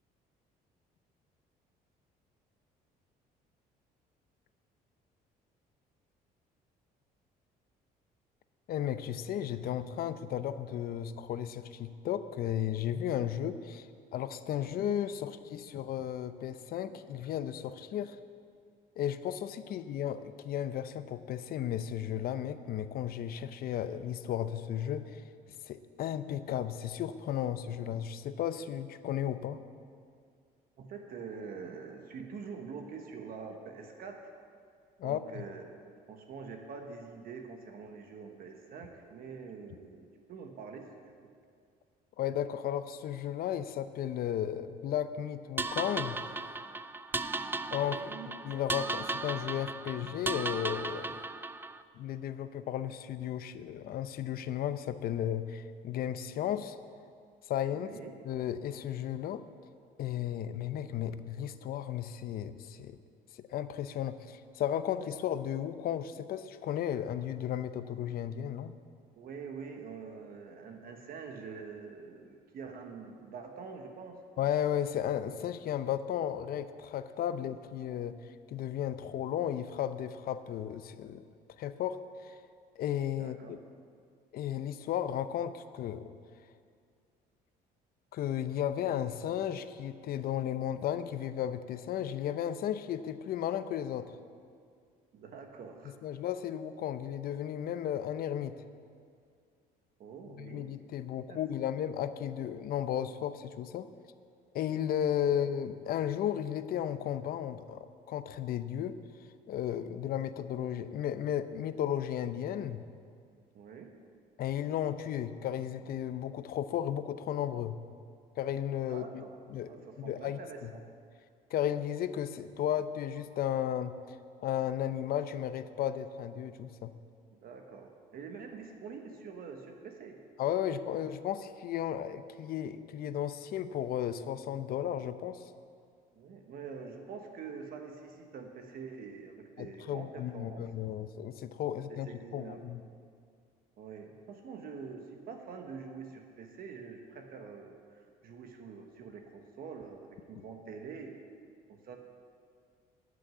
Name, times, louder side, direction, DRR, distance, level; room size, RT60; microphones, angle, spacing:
voice 1, 8.7-18.2 19.0-25.2 25.7-29.6 35.0-35.4 42.2-46.2 47.7-48.0 48.4-51.2 52.0-56.8 57.5-57.9 58.2-59.4 60.0-63.0 63.5-68.8 74.4-78.1 78.5-81.2 81.6-82.4 82.8-83.4 84.3-86.1 88.1-94.1 96.0-98.6 100.3-103.9 104.5-109.0 109.5-112.8 114.4-117.8 118.4-119.2 119.5-119.7 120.0-120.7 121.5-124.2 124.4-126.9 130.4-135.4 139.6-142.8 150.3-150.4, left 10 dB, 60° left, 12 dB, 0.7 m, -34 dB
voice 2, 30.8-34.2 35.0-40.9 41.2-41.3 47.6-48.3 57.7-58.1 69.2-74.2 83.2-83.6 95.1-96.0 100.0-100.8 101.3-101.4 113.5-113.9 118.9-119.4 119.7-120.8 127.3-130.2 136.1-140.7 141.9-142.6 143.8-151.2 151.7-152.0, right 5 dB, 60° right, 4 dB, 1.2 m, -45 dB
sound 1, 45.6-51.8, right 3 dB, 10° right, 0.4 m, -36 dB
12.5 x 6.4 x 9.1 m, 2.2 s
cardioid pair, 110°, 17 cm